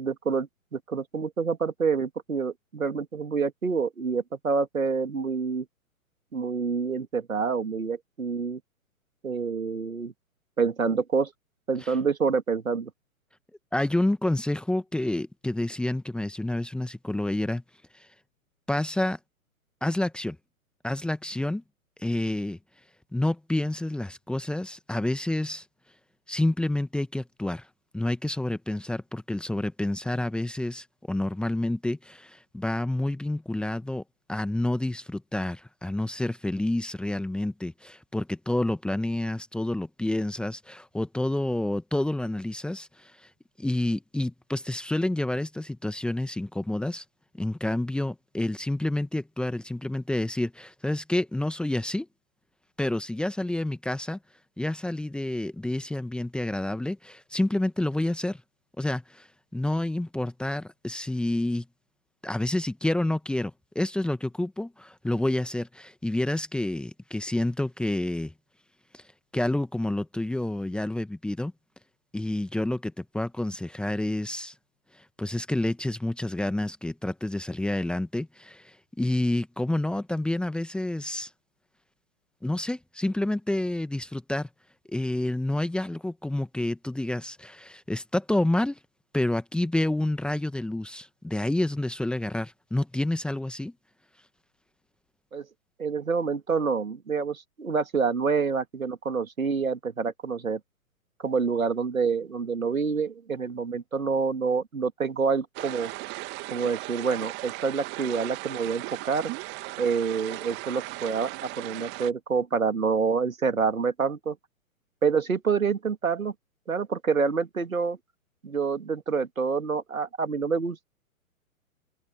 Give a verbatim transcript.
descono- desconozco mucho esa parte de mí porque yo realmente soy muy activo y he pasado a ser muy, muy encerrado, muy aquí, eh, pensando cosas, pensando y sobrepensando. Hay un consejo que, que decían, que me decía una vez una psicóloga y era, pasa, haz la acción, haz la acción, eh, no pienses las cosas, a veces simplemente hay que actuar, no hay que sobrepensar porque el sobrepensar a veces o normalmente va muy vinculado a no disfrutar, a no ser feliz realmente, porque todo lo planeas, todo lo piensas o todo, todo lo analizas y, y pues te suelen llevar a estas situaciones incómodas. En cambio, el simplemente actuar, el simplemente decir, ¿sabes qué? No soy así, pero si ya salí de mi casa, ya salí de, de ese ambiente agradable, simplemente lo voy a hacer. O sea, no importar si a veces si quiero o no quiero. Esto es lo que ocupo, lo voy a hacer. Y vieras que, que siento que, que algo como lo tuyo ya lo he vivido. Y yo lo que te puedo aconsejar es, pues es que le eches muchas ganas, que trates de salir adelante. Y cómo no, también a veces no sé, simplemente disfrutar. Eh, no hay algo como que tú digas, está todo mal, pero aquí veo un rayo de luz. De ahí es donde suele agarrar. ¿No tienes algo así? Pues en ese momento no, digamos, una ciudad nueva que yo no conocía, empezar a conocer como el lugar donde, donde uno vive, en el momento no, no, no tengo algo como, como decir, bueno, esta es la actividad en la que me voy a enfocar, eh, esto es lo que voy a, a ponerme a hacer como para no encerrarme tanto, pero sí podría intentarlo, claro, porque realmente yo, yo dentro de todo no, a, a mí no me gusta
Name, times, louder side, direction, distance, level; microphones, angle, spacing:
voice 1, 0.0-5.7 6.3-8.6 9.2-10.1 10.6-11.3 11.7-12.9 95.3-95.5 95.8-100.6 101.2-105.9 106.5-109.3 109.8-111.3 111.6-114.4 115.0-116.3 116.7-118.0 118.4-120.8, right 5 dB, 70° right, 2.8 m, -27 dB
voice 2, 13.7-17.6 17.9-18.1 18.7-19.2 19.8-20.4 20.8-21.6 22.0-22.6 23.1-25.6 26.3-27.7 27.9-34.0 34.3-43.3 43.6-47.0 47.3-52.1 52.8-54.2 54.6-58.4 58.8-59.3 59.5-61.6 62.2-68.3 68.9-69.0 69.3-71.5 72.1-74.5 74.9-81.3 82.4-84.5 84.9-88.8 89.1-93.7, left 1 dB, ahead, 1.7 m, -29 dB
sound 1, 105.5-112.1, right 24 dB, 25° right, 2.8 m, -37 dB
figure-of-eight pair, 120°, 42 cm